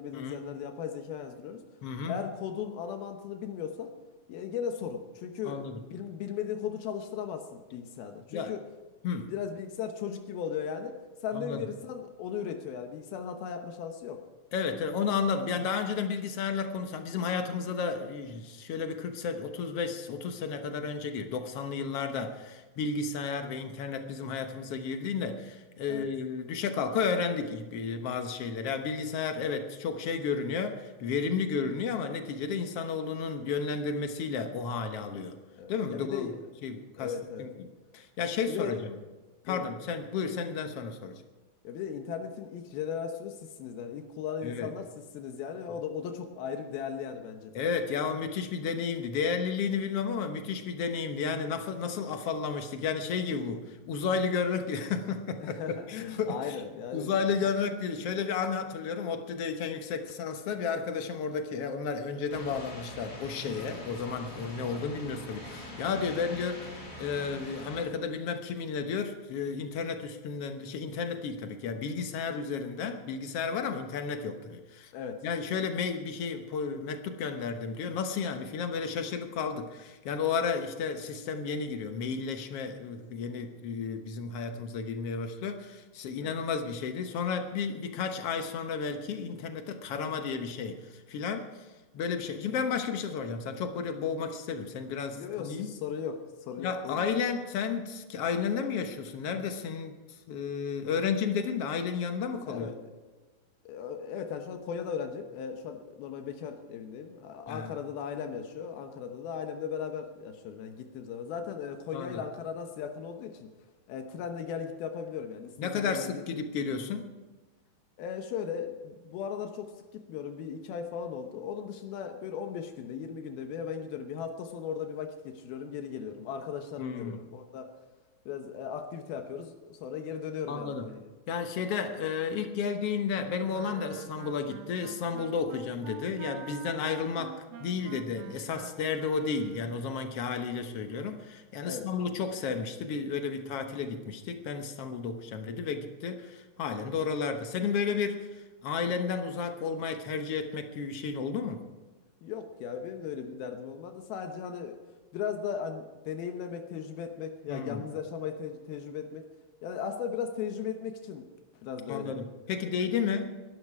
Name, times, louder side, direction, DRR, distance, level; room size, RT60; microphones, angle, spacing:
voice 1, 0.0-1.6 2.1-3.9 4.3-8.6 9.3-11.0 11.2-14.2 25.9-26.1 35.5-36.4 37.0-37.5 38.5-38.8 39.5-39.7 41.6-47.5 55.4-57.1 74.9-75.2 86.2-86.3 95.1-97.0 102.5-102.8 103.7-113.5 113.9-116.2 118.0-127.7 128.3-131.0 141.6-141.9 152.2-154.8 155.1-159.3 159.6-161.3 161.6-162.2 162.6-162.7, left 7 dB, 85° left, 6 dB, 3.0 m, -37 dB
voice 2, 1.8-2.2 5.5-5.8 8.3-8.5 9.0-9.3 11.3-11.7 14.5-35.4 35.7-36.3 36.6-37.7 37.9-39.0 39.4-41.2 44.4-44.7 47.5-56.6 56.9-66.7 67.0-74.9 75.2-91.5 91.9-95.7 96.6-100.0 100.3-102.7 107.5-107.7 111.9-112.2 115.6-117.1 126.8-127.2 130.5-130.8 131.3-151.6 157.5-157.8 161.9-163.4, left 5 dB, 65° left, 6 dB, 1.5 m, -32 dB
sound 1, 62.3-67.8, left 1 dB, 25° left, 3.7 m, -43 dB
Wind instrument woodwind instrument, 133.5-139.9, right 6 dB, 85° right, 2.9 m, -45 dB
22.0 x 12.5 x 4.8 m, 1.3 s
omnidirectional pair, 4.2 m